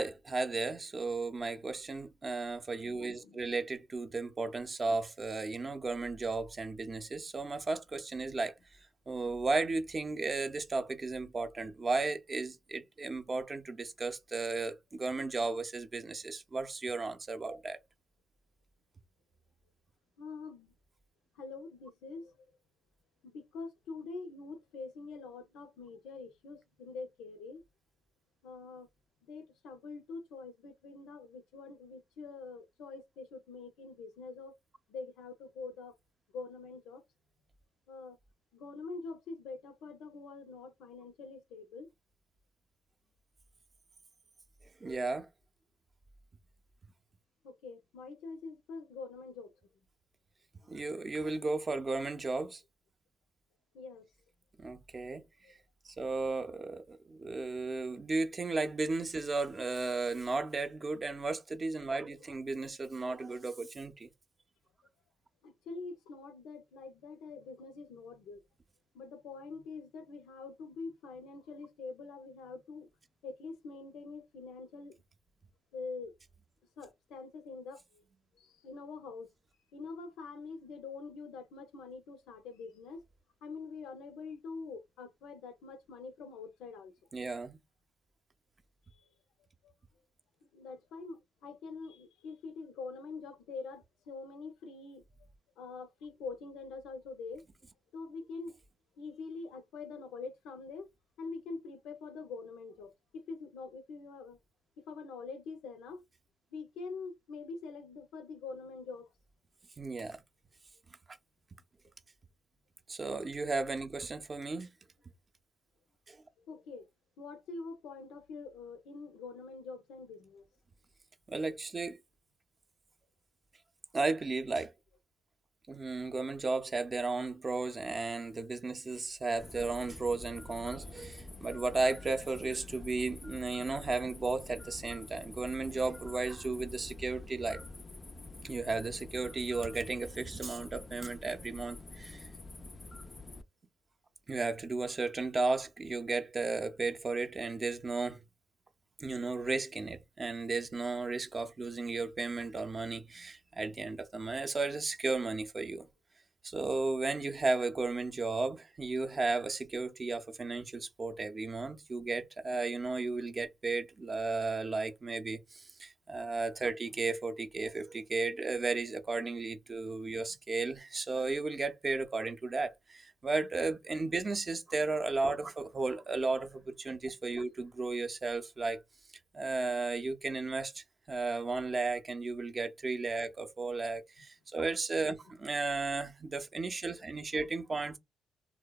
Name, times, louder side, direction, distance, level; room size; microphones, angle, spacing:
voice 1, 0.0-8.5 9.1-17.8 44.8-45.3 50.7-52.6 54.6-55.2 55.9-64.1 87.1-87.6 109.8-110.2 112.9-114.7 121.3-122.0 123.9-124.7 125.7-137.6 138.4-142.2 144.3-148.2 149.0-155.9 156.4-178.8 179.3-188.0, right 3 dB, 30° right, 0.5 m, -34 dB
voice 2, 3.2-3.5 20.2-20.7 21.4-22.3 23.2-27.6 28.4-28.9 29.3-34.5 34.9-35.9 36.3-37.0 37.9-38.2 38.5-41.9 47.4-49.5 53.7-54.1 55.4-55.5 63.2-63.3 65.4-68.4 68.9-72.9 73.2-75.0 75.7-76.1 76.8-78.0 78.4-79.3 79.7-83.0 83.4-86.9 88.9-89.0 89.6-89.7 90.5-95.0 95.6-97.4 97.9-98.5 99.0-100.9 101.2-104.4 104.9-106.0 106.5-109.1 116.5-116.9 117.2-120.4 177.0-177.2 177.6-177.7 187.0-187.1, left 4 dB, 90° left, 0.5 m, -45 dB
sound 1, 129.4-143.4, left 2 dB, 25° left, 0.3 m, -47 dB
2.7 x 2.1 x 2.2 m
cardioid pair, 90°, 0 cm